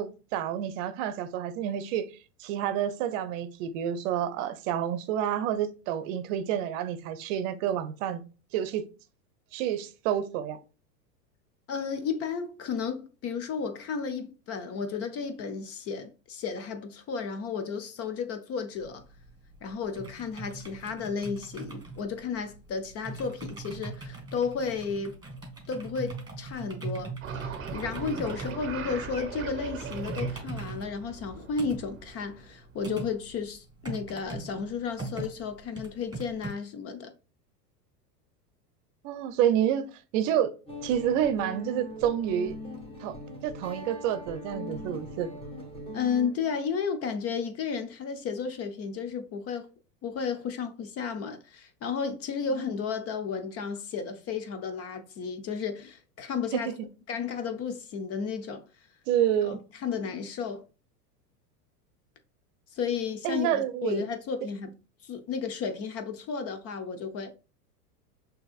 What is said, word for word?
找你想要看的小说，还是你会去其他的社交媒体，比如说呃小红书啊，或者是抖音推荐的，然后你才去那个网站就去去搜索呀？呃，一般可能，比如说我看了一本，我觉得这一本写写的还不错，然后我就搜这个作者，然后我就看他其他的类型，我就看他的其他作品，其实都会都不会差很多。然后有时候如果说这个类型的都看完了，然后想换一种看，我就会去那个小红书上搜一搜，看看推荐呐、什么的。哦，所以你就你就其实会蛮就是忠于同就同一个作者这样子，是不是？嗯，对啊，因为我感觉一个人他的写作水平就是不会不会忽上忽下嘛。然后其实有很多的文章写的非常的垃圾，就是看不下去，尴尬的不行的那种，是，看的难受。所以哎，像有那的我觉得你他作品还作那个水平还不错的话，我就会。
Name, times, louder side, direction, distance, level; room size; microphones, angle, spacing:
voice 1, 0.0-2.1 2.4-8.2 8.5-8.8 9.5-10.6 39.0-39.8 40.1-40.5 40.8-42.6 43.0-43.2 43.4-45.3 56.5-56.7 59.1-59.6 63.2-64.0, right 10 dB, 50° right, 0.7 m, -28 dB
voice 2, 11.7-19.0 19.6-25.2 25.7-27.1 27.7-37.1 45.9-49.7 50.0-56.7 57.1-58.6 59.4-60.6 62.7-64.7 65.0-67.3, left 6 dB, 30° left, 0.6 m, -33 dB
sound 1, 18.8-36.5, right 4 dB, 10° right, 1.7 m, -41 dB
sound 2, 27.2-32.6, right 6 dB, 25° right, 0.8 m, -40 dB
Guitar, 40.7-46.3, left 1 dB, 10° left, 1.4 m, -40 dB
6.2 x 2.9 x 2.4 m
hypercardioid pair, 100°, 48 cm